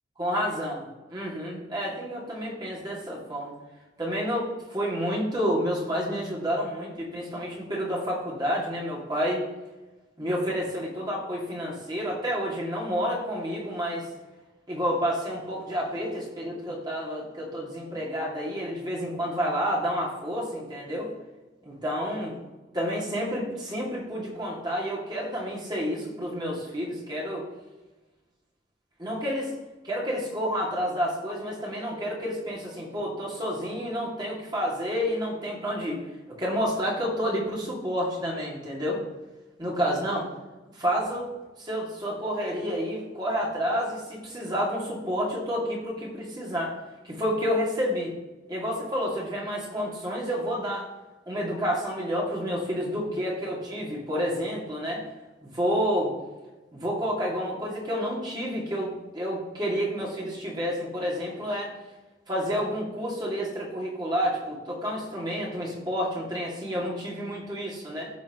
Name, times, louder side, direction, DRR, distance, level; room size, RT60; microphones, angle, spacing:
voice 1, 0.2-0.8 1.1-3.5 4.0-9.4 10.2-14.1 14.7-21.1 21.6-22.4 22.7-27.4 29.0-29.5 29.8-36.0 36.3-39.0 39.6-40.3 40.7-41.3 41.6-46.7 47.0-48.1 48.5-50.9 51.3-55.0 55.4-56.1 56.7-61.7 62.3-68.1, equal, 25° right, -4 dB, 2.5 m, -29 dB
15.0 x 5.9 x 3.1 m, 1.1 s
head